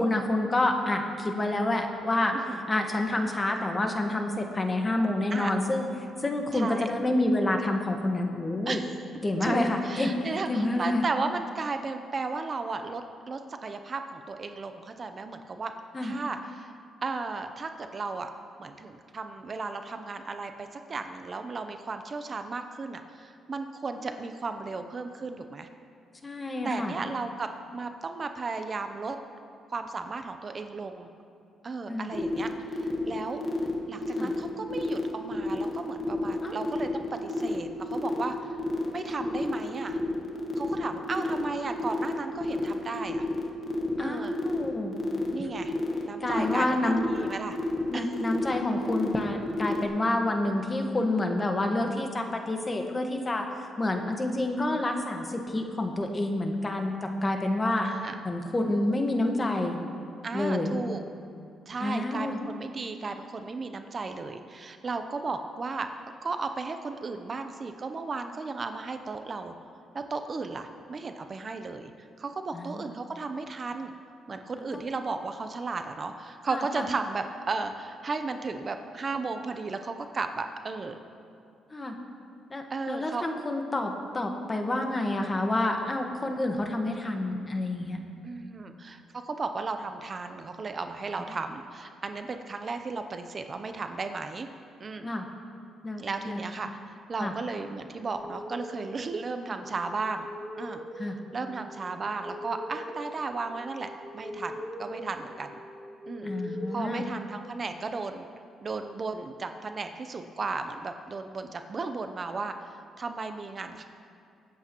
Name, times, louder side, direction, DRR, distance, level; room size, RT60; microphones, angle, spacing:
voice 1, 0.0-2.4 2.7-5.9 6.2-8.8 9.2-10.1 10.5-11.0 15.9-16.1 26.2-26.9 31.9-32.1 34.2-34.3 36.4-36.6 44.0-44.9 46.2-47.0 47.9-57.9 58.2-59.8 60.3-60.7 61.8-62.4 72.5-72.8 74.7-74.8 76.5-76.6 81.7-82.0 82.5-88.0 95.0-95.3 95.8-96.4 97.2-97.3 101.0-101.2 106.2-107.0, left 2 dB, 25° left, 3 dB, 1.4 m, -28 dB
voice 2, 6.5-6.9 8.7-8.9 9.4-15.7 16.0-16.7 17.0-18.3 18.6-25.7 26.6-29.2 29.7-31.1 31.6-33.4 33.9-38.6 38.9-40.0 40.6-43.2 44.0-44.4 45.3-45.7 46.0-47.6 47.9-48.1 51.8-51.9 57.8-58.1 60.2-61.0 61.7-65.9 66.2-69.5 69.9-73.9 74.3-81.0 82.7-83.3 88.2-94.5 94.8-95.1 96.0-100.3 100.6-105.6 106.1-108.3 108.6-113.8, right 4 dB, 40° right, 7 dB, 0.6 m, -35 dB
sound 1, 32.1-49.8, left 3 dB, 50° left, 1.5 m, -31 dB
sound 2, 98.1-107.8, equal, 15° right, 2.4 m, -42 dB
24.5 x 8.2 x 3.0 m, 2.5 s
cardioid pair, 90°, 0 cm